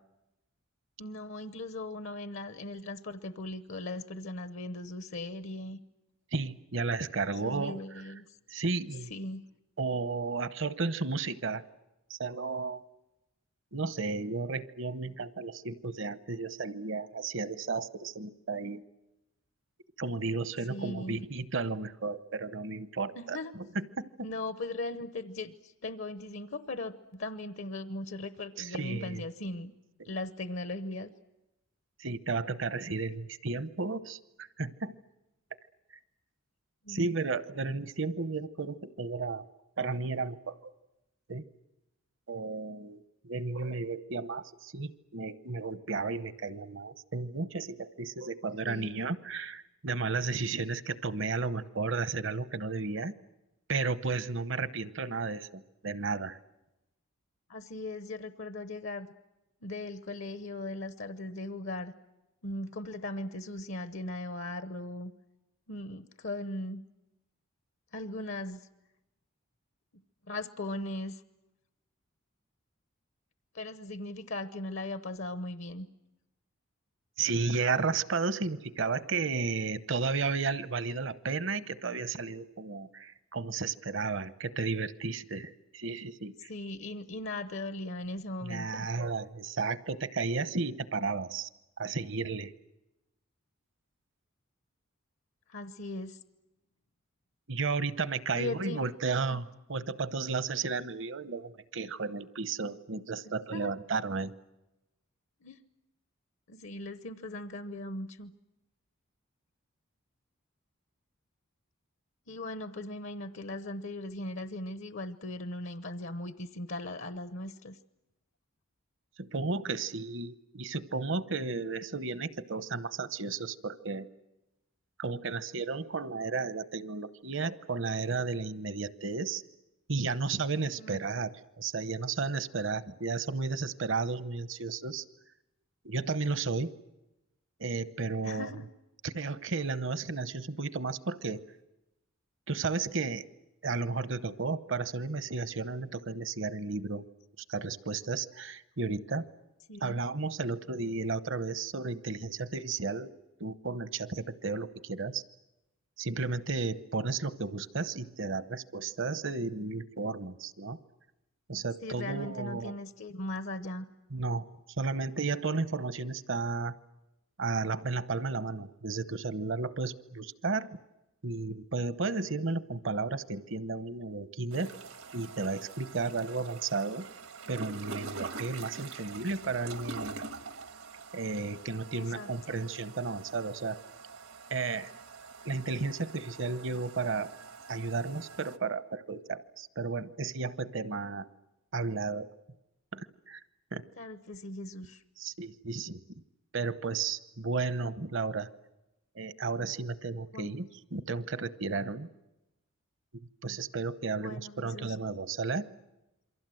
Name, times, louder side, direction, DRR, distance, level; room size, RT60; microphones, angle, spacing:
voice 1, 1.0-5.8 7.4-8.4 9.1-9.4 20.7-21.2 23.1-23.5 24.2-29.7 30.0-31.1 36.8-37.1 48.7-48.9 57.5-59.1 59.6-61.9 62.4-65.1 65.7-66.8 67.9-68.7 70.3-71.2 73.5-75.9 86.5-88.9 95.5-96.2 98.3-98.9 99.3-99.4 103.5-103.7 105.4-105.6 106.5-108.3 112.3-117.8 130.8-131.0 138.2-138.6 149.7-150.0 161.8-163.9 181.9-182.6 194.0-195.0 200.3-200.6 204.2-205.0, left 2 dB, 65° left, 11 dB, 0.9 m, -39 dB
voice 2, 6.3-7.8 8.5-9.1 9.8-11.6 12.1-12.8 13.7-18.8 20.0-24.1 28.6-29.2 30.0-30.1 32.0-35.0 36.9-39.4 39.8-40.7 41.3-41.5 42.3-53.1 53.7-56.4 77.2-86.5 88.4-91.5 91.8-92.5 97.5-104.3 119.2-124.1 125.0-129.4 129.9-135.0 135.8-136.7 137.6-138.6 139.0-141.4 142.5-143.3 143.6-147.0 147.5-149.2 149.8-153.1 153.4-155.2 156.0-160.8 161.5-162.7 164.1-164.5 164.8-166.8 167.4-170.8 171.2-174.7 175.1-177.1 177.5-180.2 181.1-183.8 184.5-184.9 185.4-187.3 187.7-191.3 191.7-192.3 192.9-193.4 193.7-193.8 195.2-196.0 196.5-198.5 199.1-202.1 203.1-205.7, right 4 dB, 60° right, 14 dB, 0.9 m, -33 dB
sound 1, 174.5-188.6, right 4 dB, 85° right, 1.5 m, -45 dB
28.0 x 23.5 x 7.8 m, 0.95 s
head